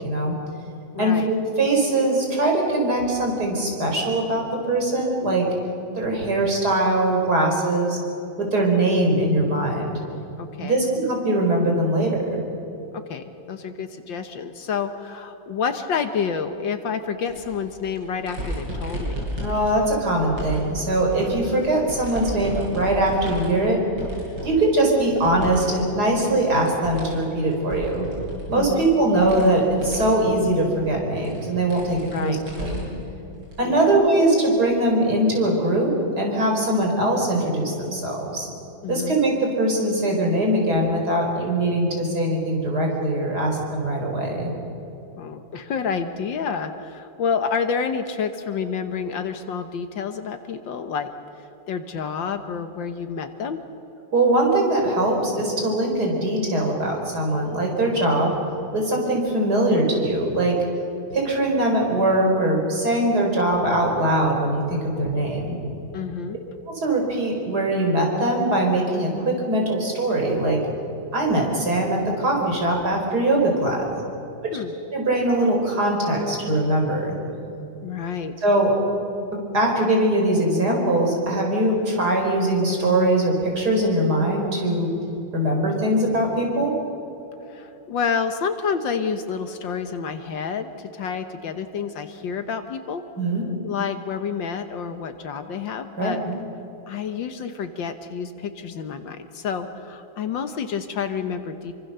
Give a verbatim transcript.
you know? And for Right. faces, try to connect something special about the person, like their hairstyle, glasses, with their name in your mind. Okay. This can help you remember them later. Okay. Those are good suggestions. So, what should I do if I forget someone's name right after they've told me? Oh, that's a common thing. So if you forget someone's name right after you hear it, you can just be honest and nicely ask them to repeat it for you. Most Mhm. people know that it's so easy to forget names and they won't take it Right. personally. Another way is to bring them into a group and have someone else introduce themselves. This Mhm. can make the person say their name again without you needing to say anything directly or ask them right away. Oh, good idea. Well, are there any tricks for remembering other small details about people, like their job or where you met them? Well, one thing that helps is to link a detail about someone, like their job, with something familiar to you, like picturing them at work or saying their job out loud when you think of their name. Mhm. Also, repeat where you met them by making a quick mental story, like, I met Sam at the coffee shop after yoga class, which gives Hmm. your brain a little context to remember. Right. So, after giving you these examples, have you tried using stories or pictures in your mind to remember things about people? Well, sometimes I use little stories in my head to tie together things I hear about people, Mhm. like where we met or what job they have, but Right. I usually forget to use pictures in my mind. So I mostly just try to remember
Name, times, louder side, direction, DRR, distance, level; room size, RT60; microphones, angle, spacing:
voice 1, 0.0-0.4 1.0-5.5 5.9-8.0 8.4-10.0 10.6-12.4 19.4-23.8 24.4-28.1 28.5-32.8 33.6-35.9 36.2-38.5 38.9-44.5 54.1-58.4 58.7-60.6 61.1-65.6 66.7-70.6 71.1-73.8 74.9-77.2 78.4-78.7 79.3-84.9 85.3-86.8 93.2-93.4 96.0-96.3, right 1 dB, 50° right, 0 dB, 5.2 m, -21 dB
voice 2, 0.9-1.3 10.4-10.8 12.9-19.2 28.5-28.9 32.1-32.4 33.6-33.9 38.8-39.2 45.2-51.1 51.7-53.6 65.9-66.4 74.5-74.7 77.8-78.3 87.5-93.0 93.6-96.2 96.9-101.7, left 6 dB, 70° left, 8 dB, 1.8 m, -29 dB
sound 1, 17.2-25.7 26.0-33.0 33.4-33.5 34.7-34.8, equal, 85° right, 8.3 m, -34 dB
27.0 x 24.5 x 6.8 m, 3.0 s
omnidirectional pair, 2.1 m